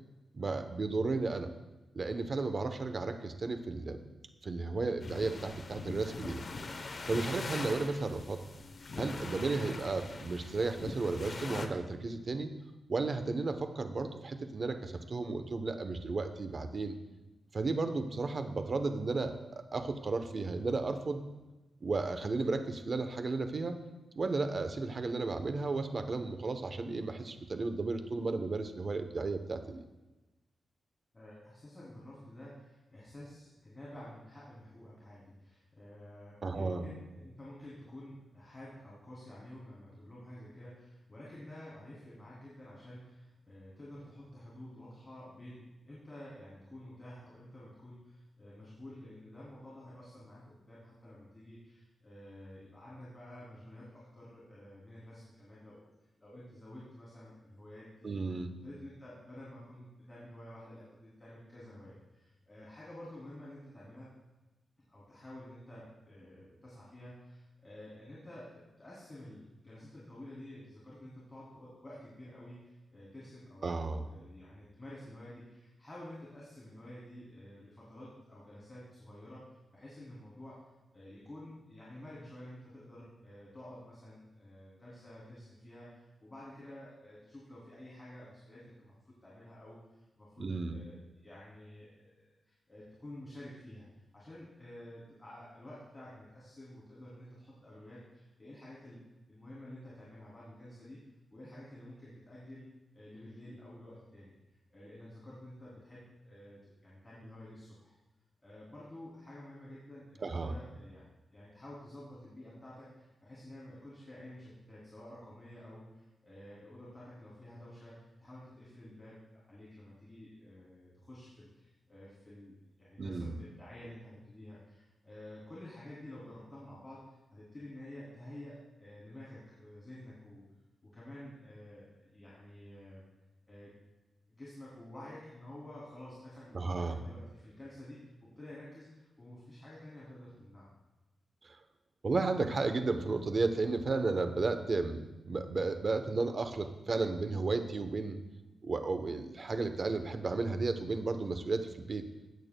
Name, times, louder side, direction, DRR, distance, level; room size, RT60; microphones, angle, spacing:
voice 1, 0.3-1.5 1.9-4.0 4.4-6.4 7.1-8.4 8.9-12.5 12.9-17.0 17.5-21.2 21.8-23.8 24.2-29.8 36.4-36.9 58.0-58.5 73.6-74.1 90.4-90.8 110.2-110.5 123.0-123.3 136.5-137.0 141.4-141.6 142.0-148.2 148.6-152.1, right 3 dB, 45° right, 8 dB, 0.8 m, -33 dB
sound 1, 5.0-11.7, left 3 dB, 50° left, 0.8 m, -42 dB
voice 2, 31.1-55.8 56.2-58.3 58.6-64.1 64.9-80.6 80.9-93.9 94.1-99.0 99.3-101.0 101.3-107.9 108.4-111.0 111.3-130.4 130.8-133.0 133.5-133.7 134.3-140.7, left 1 dB, 20° left, -8 dB, 2.8 m, -50 dB
16.0 x 8.4 x 2.2 m, 1.1 s
wide cardioid pair, 95°, 0 cm